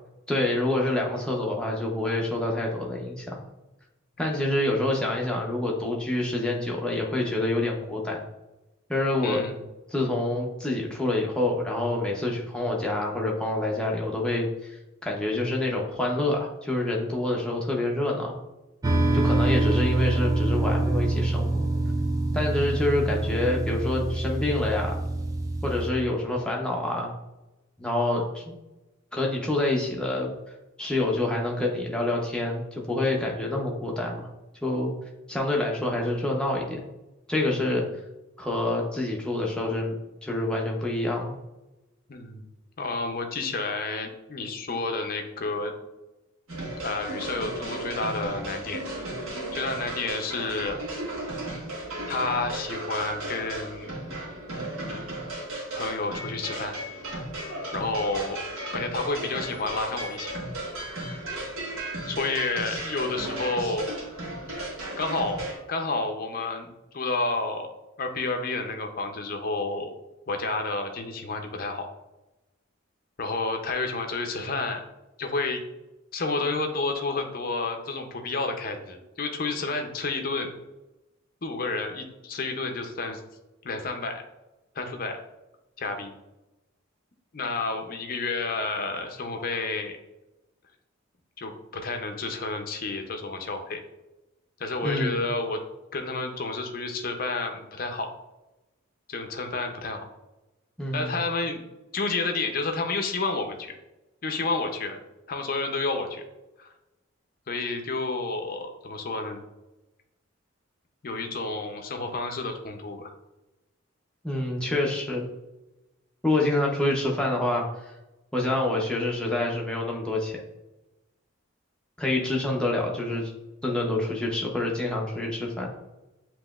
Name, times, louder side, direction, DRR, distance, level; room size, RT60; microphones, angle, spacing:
voice 1, 0.3-3.4 4.2-8.2 8.9-9.4 9.9-14.7 15.0-18.4 19.1-21.7 22.3-25.0 25.6-27.1 27.8-28.5 29.1-30.3 30.8-34.3 34.6-34.9 35.3-36.8 37.3-37.8 38.4-41.4 94.8-95.2 100.8-101.1 114.2-115.2 116.2-117.9 118.3-120.4 122.0-123.3 123.6-125.7, left 2 dB, 5° left, -2 dB, 0.7 m, -27 dB
voice 2, 9.2-9.6 37.7-37.9 42.1-42.4 42.8-45.8 46.8-50.8 52.1-53.9 55.7-56.8 57.7-58.5 58.7-60.3 60.9-61.2 62.1-63.9 65.0-65.4 65.7-67.7 68.0-69.9 70.3-71.9 73.2-74.8 75.2-75.6 76.1-80.5 81.4-83.2 83.6-84.2 84.8-85.2 85.8-86.1 87.3-90.0 91.4-93.8 94.6-95.6 95.9-98.1 99.1-100.1 100.9-101.6 101.9-103.7 104.2-105.0 105.3-106.2 106.6-106.7 107.5-109.4 111.0-113.1, left 3 dB, 45° left, 4 dB, 0.5 m, -30 dB
sound 1, 18.8-25.9, right 2 dB, 15° right, 0.3 m, -25 dB
sound 2, 46.5-65.6, right 1 dB, 85° right, 1.4 m, -35 dB
7.2 x 2.9 x 2.4 m, 1.0 s
head